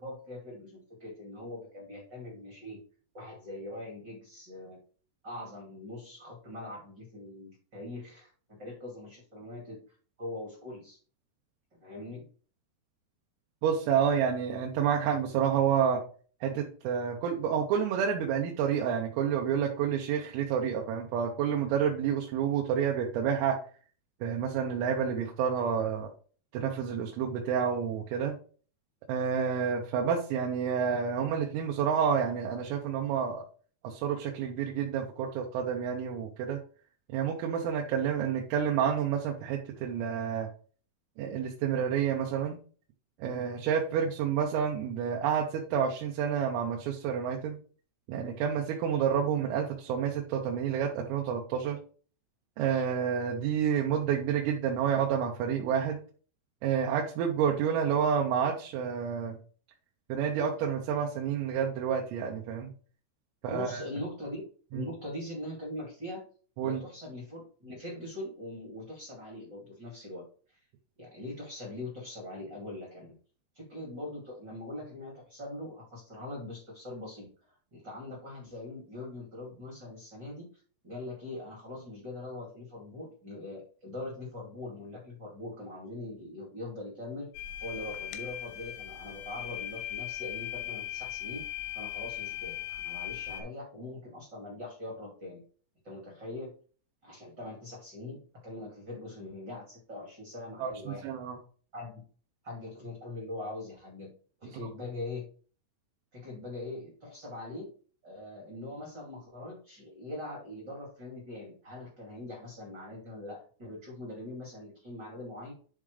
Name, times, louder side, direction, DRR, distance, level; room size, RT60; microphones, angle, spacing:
voice 1, 0.0-2.8 3.1-4.8 5.2-11.0 11.7-12.2 63.5-64.4 64.7-66.2 66.6-70.6 71.0-73.1 73.5-80.5 80.8-87.3 87.6-91.4 91.7-95.4 95.8-96.5 97.0-101.1 101.7-102.0 102.4-104.1 104.4-105.2 106.1-107.7 108.0-115.5, left 2 dB, 45° right, -2 dB, 1.3 m, -42 dB
voice 2, 13.6-16.0 16.4-23.6 24.2-26.1 26.5-28.4 29.1-33.4 33.8-36.6 37.1-40.5 41.2-42.6 43.2-47.6 48.1-51.8 52.6-56.0 56.6-59.4 60.1-62.7 63.4-63.8 64.7-64.9 66.6-66.8 100.6-100.7 101.0-101.4, right 7 dB, 90° right, 0 dB, 3.6 m, -29 dB
sound 1, 87.3-93.4, left 13 dB, 85° left, 2.4 m, -39 dB
10.5 x 3.8 x 3.2 m, 0.41 s
omnidirectional pair, 5.8 m